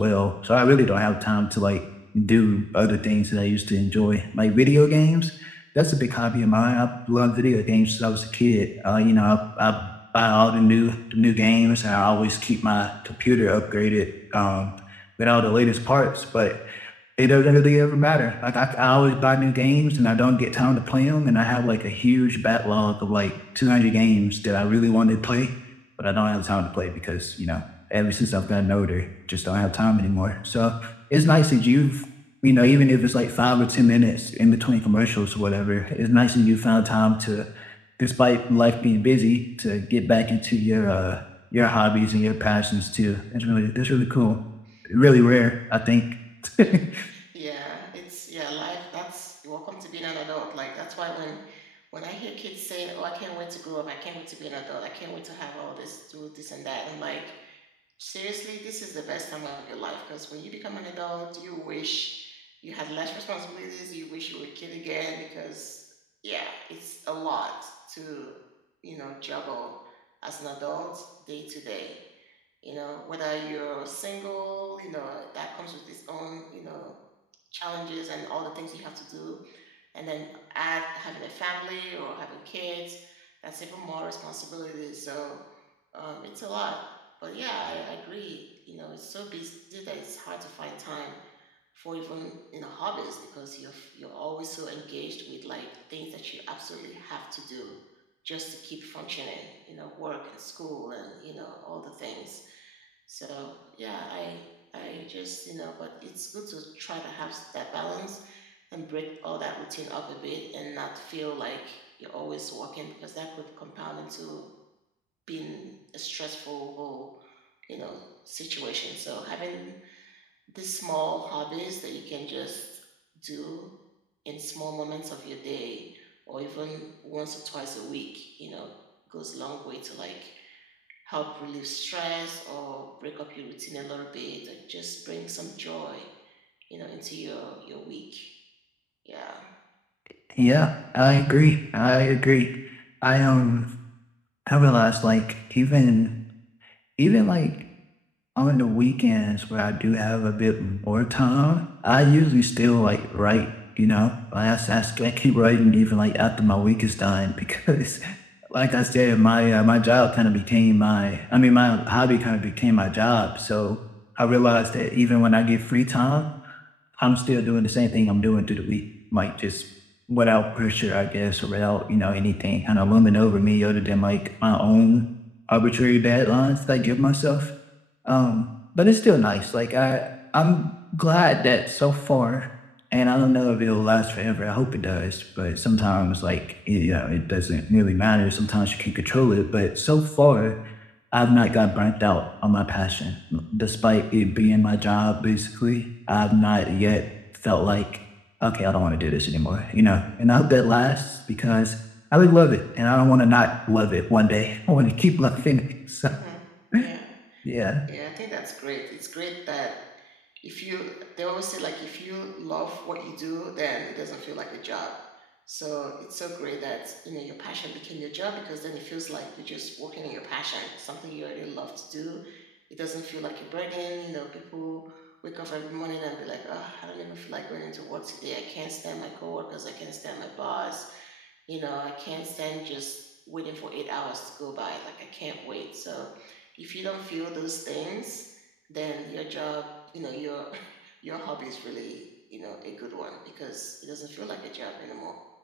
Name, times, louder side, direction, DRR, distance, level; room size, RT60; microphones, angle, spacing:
voice 1, 0.0-1.8 2.1-9.8 10.1-16.9 17.2-25.5 26.0-27.6 27.9-32.0 32.4-41.2 41.5-44.4 44.9-46.0 46.6-47.1 140.4-140.7 140.9-143.7 144.5-145.2 145.5-146.1 147.0-147.5 148.4-153.5 153.8-158.2 158.5-163.8 164.2-166.6 167.0-168.8 169.1-169.6 170.1-175.0 175.5-177.5 178.0-178.5 178.7-180.1 180.3-182.5 182.9-186.4 186.7-190.5 191.1-197.0 197.4-197.9 198.4-201.7 202.1-205.6 205.9-206.1 206.7-206.9 207.5-207.8, left 2 dB, 10° left, 8 dB, 0.8 m, -20 dB
voice 2, 47.1-57.7 58.0-65.8 66.2-68.3 68.8-72.4 72.6-76.9 77.5-80.3 80.5-85.4 85.9-86.8 87.2-97.8 98.2-104.4 104.7-114.4 115.3-120.3 120.5-122.7 123.2-123.7 124.3-128.7 129.1-130.7 131.1-136.4 136.7-138.3 139.1-139.5 200.1-200.2 206.1-206.4 206.8-207.5 207.9-209.7 210.0-214.9 215.2-233.0 233.3-238.4 238.7-239.7 239.9-242.0 242.3-245.1, right 5 dB, 75° right, 2 dB, 2.0 m, -37 dB
11.0 x 6.1 x 6.6 m, 0.95 s
cardioid pair, 110°, 17 cm